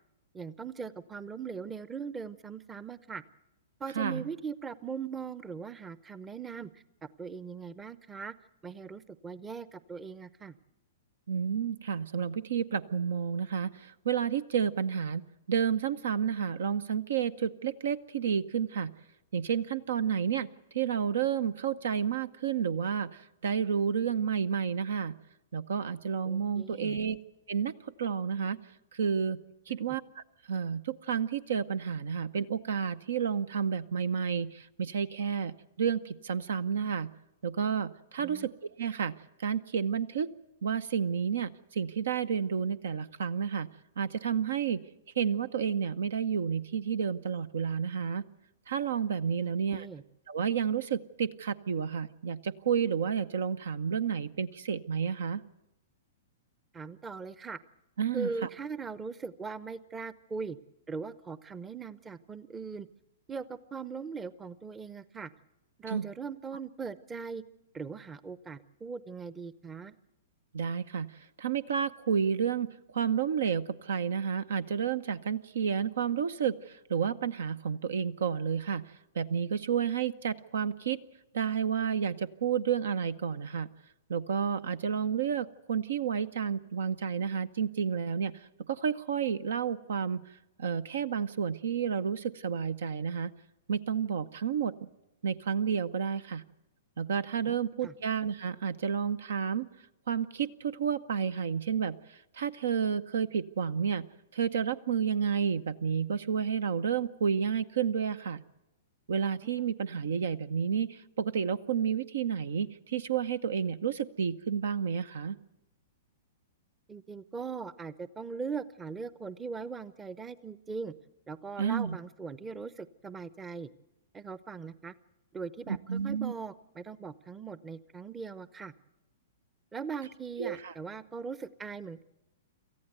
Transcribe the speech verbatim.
ยังต้องเจอกับความล้มเหลวในเรื่องเดิมซ้ำๆอะค่ะพอจะค่ะ มีวิธีปรับมุมมองหรือว่าหาคำแนะนำกับตัวเองยังไงบ้างคะไม่ให้รู้สึกว่าแย่กับตัวเองอะค่ะอืมค่ะสำหรับวิธีปรับมุมมองนะคะเวลาที่เจอปัญหาเดิมซ้ำๆนะคะลองสังเกตจุดเล็กๆที่ดีขึ้นค่ะอย่างเช่นขั้นตอนไหนเนี่ยที่เราเริ่มเข้าใจมากขึ้นหรือว่าได้รู้เรื่องใหม่ๆนะคะแล้วก็อาจจะลองมอโอเคงตัวเองเป็นนักทดลองนะคะคือคิดว่าเอ่อทุกครั้งที่เจอปัญหานะคะเป็นโอกาสที่ลองทำแบบใหม่ๆไม่ใช่แค่เรื่องผิดซ้ำๆนะคะแล้วก็ถ้ารู้สึกแย่ค่ะการเขียนบันทึก ว่าสิ่งนี้เนี่ยสิ่งที่ได้เรียนรู้ในแต่ละครั้งน่ะค่ะอาจจะทำให้เห็นว่าตัวเองเนี่ยไม่ได้อยู่ในที่ที่เดิมตลอดเวลานะคะถ้าลองแบบนี้โอเค แล้วเนี่ยแต่ว่ายังรู้สึกติดขัดอยู่อะค่ะอยากจะคุยหรือว่าอยากจะลองถามเรื่องไหนเป็นพิเศษไหมอะคะถามต่อเลยค่ะอาคือค่ะ ถ้าเรารู้สึกว่าไม่กล้าคุยหรือว่าขอคำแนะนำจากคนอื่นเกี่ยวกับความล้มเหลวของตัวเองอะค่ะเราจะเริ่มต้นเปิดใจหรือว่าหาโอกาสพูดยังไงดีคะได้ค่ะถ้าไม่กล้าคุยเรื่องความล้มเหลวกับใครนะคะอาจจะเริ่มจากการเขียนความรู้สึกหรือว่าปัญหาของตัวเองก่อนเลยค่ะแบบนี้ก็ช่วยให้จัดความคิดได้ว่าอยากจะพูดเรื่องอะไรก่อนนะคะแล้วก็อาจจะลองเลือกคนที่ไว้จางวางใจนะคะจริงๆแล้วเนี่ยแล้วก็ค่อยๆเล่าความเอ่อแค่บางส่วนที่เรารู้สึกสบายใจนะคะไม่ต้องบอกทั้งหมดในครั้งเดียวก็ได้ค่ะ แล้วก็ถ้าเริ่มพูดค่ะยากนะคะอาจจะลองถามความคิดทั่วๆไปค่ะอย่างเช่นแบบถ้าเธอเคยผิดหวังเนี่ยเธอจะรับมือยังไงแบบนี้ก็ช่วยให้เราเริ่มคุยง่ายขึ้นด้วยอะค่ะเวลาที่มีปัญหาใหญ่ๆแบบนี้นี่ปกติแล้วคุณมีวิธีไหนที่ช่วยให้ตัวเองเนี่ยรู้สึกดีขึ้นบ้างไหมอะคะจริงๆก็อาจจะต้องเลือกค่ะเลือกคนที่ไว้วางใจได้จริงๆแล้วก็เล่าบาอางส่วนที่รู้สึกสบายใจให้เขาฟังนะคะโดยที่แบอืบค่อยๆบมอกไม่ต้องบอกทั้งหมดในครั้งเดียวอะค่ะแล้วบางทีอะดีเลยค่ะ แต่ว่าก็รู้สึกอายเหมือน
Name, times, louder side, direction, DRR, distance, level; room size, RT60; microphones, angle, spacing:
voice 1, 0.3-3.2 3.8-6.8 7.2-8.3 8.6-10.5 26.2-27.0 29.7-29.8 38.2-38.5 49.4-50.0 56.7-57.6 58.1-60.6 60.9-62.9 63.3-65.3 65.8-67.4 67.7-69.9 97.5-97.6 97.8-97.9 109.4-109.6 116.9-120.9 121.3-123.7 124.1-124.9 125.3-128.7 129.7-132.0, right 5 dB, 15° right, 18 dB, 0.7 m, -40 dB
voice 2, 11.3-18.9 19.3-20.5 20.7-25.1 25.5-27.2 27.5-28.6 28.9-29.4 29.7-37.1 37.4-38.5 38.8-39.1 39.4-40.3 40.6-43.7 44.0-44.8 45.2-48.2 48.7-49.9 50.3-55.4 58.0-58.3 65.9-66.1 70.5-72.7 72.9-78.8 79.1-81.0 81.3-83.7 84.1-88.4 88.7-90.2 90.6-93.3 93.7-94.9 95.2-96.4 97.0-99.7 100.1-104.1 104.3-108.4 109.1-115.4 121.6-122.0 125.7-126.3 130.4-130.7, right 7 dB, 65° right, 15 dB, 0.7 m, -31 dB
27.0 x 14.5 x 8.1 m, 0.99 s
figure-of-eight pair, 105°, 0 cm